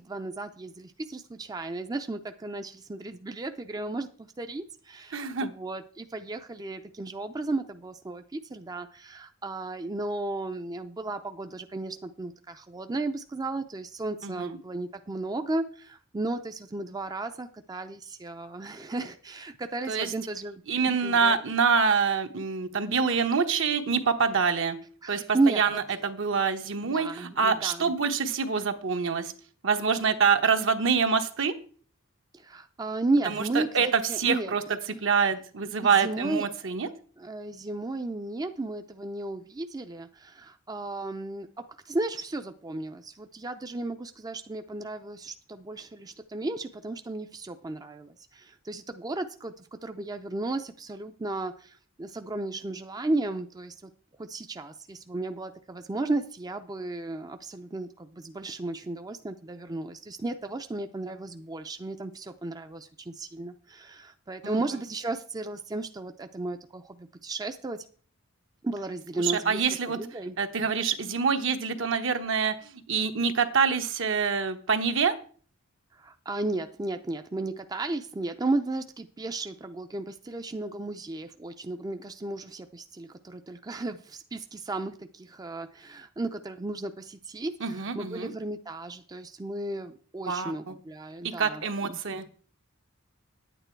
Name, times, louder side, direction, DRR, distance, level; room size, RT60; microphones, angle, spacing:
voice 1, 0.0-20.6 21.0-21.3 25.0-25.6 26.8-27.9 32.3-34.5 35.8-36.5 37.2-53.9 54.2-67.8 68.6-69.6 69.9-70.4 75.9-92.0, right 2 dB, 20° right, 7 dB, 0.5 m, -34 dB
voice 2, 5.1-5.5 14.2-14.5 19.9-20.1 20.7-24.8 25.1-29.3 29.6-31.5 33.2-34.6 35.0-36.9 64.4-64.6 69.2-70.0 70.4-75.1 87.6-88.3 90.3-90.8 91.2-92.3, right 5 dB, 65° right, 6 dB, 1.1 m, -26 dB
9.9 x 9.0 x 4.5 m, 0.43 s
head